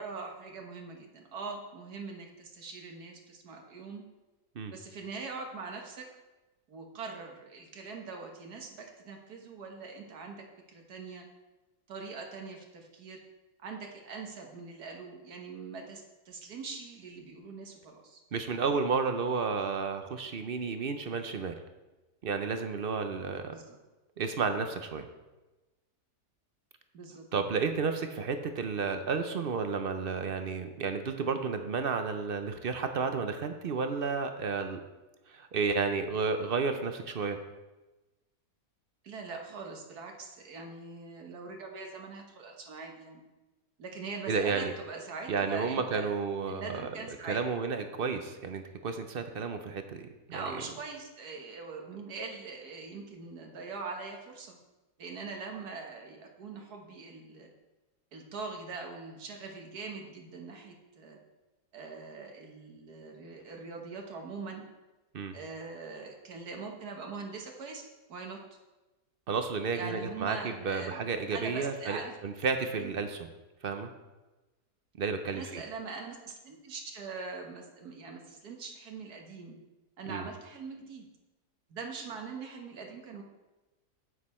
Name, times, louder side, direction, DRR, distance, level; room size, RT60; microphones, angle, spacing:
voice 1, 0.0-4.0 4.7-6.1 6.7-11.3 11.9-13.2 13.6-18.2 23.5-23.8 26.9-27.3 39.0-43.2 43.8-46.1 46.5-47.4 50.3-54.6 55.0-57.5 58.1-61.2 61.7-64.7 65.3-67.8 68.1-68.4 69.7-71.0 71.3-72.2 72.8-72.9 75.3-79.6 80.0-81.1 81.7-83.2, right 4 dB, 75° right, 2 dB, 1.8 m, -42 dB
voice 2, 18.3-21.6 22.2-23.5 24.2-25.1 27.3-34.8 35.3-37.4 44.3-44.7 45.3-46.9 47.2-50.5 65.1-65.3 69.3-73.3 73.6-73.9 75.0-75.6 80.1-80.3, right 5 dB, 55° right, 7 dB, 0.6 m, -32 dB
9.4 x 8.1 x 4.3 m, 1.1 s
omnidirectional pair, 1.7 m